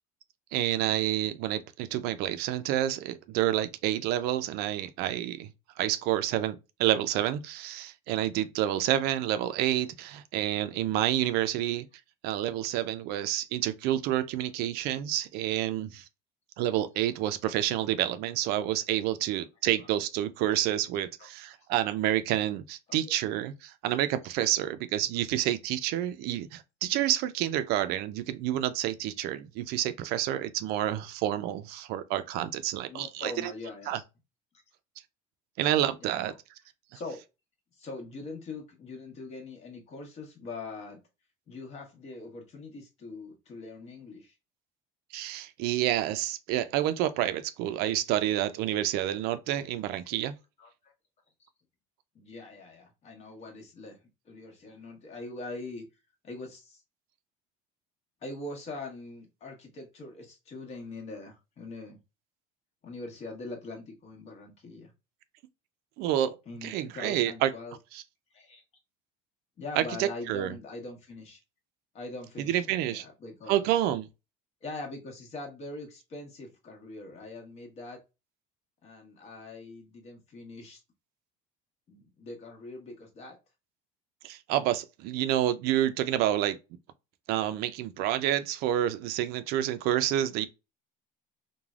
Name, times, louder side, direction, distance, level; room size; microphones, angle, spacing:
voice 1, 0.5-5.5 5.8-11.9 12.2-16.0 16.6-33.5 33.9-34.0 35.6-36.3 45.1-50.4 66.0-67.5 69.8-70.6 72.4-73.1 73.5-74.1 84.2-86.6 87.3-90.5, right 12 dB, 65° right, 0.4 m, -29 dB
voice 2, 21.0-21.7 23.1-23.2 24.4-24.5 30.9-31.0 32.9-34.0 36.0-36.4 36.9-37.2 37.8-41.0 41.5-44.4 50.6-50.9 51.4-51.5 52.1-54.0 54.2-55.8 56.2-56.8 58.2-62.0 62.8-64.9 66.5-67.8 68.3-68.6 69.6-71.4 71.9-73.6 74.6-78.0 78.8-80.8 81.9-83.4, left 2 dB, 40° left, 1.1 m, -42 dB
3.2 x 2.2 x 2.3 m
cardioid pair, 130°, 17 cm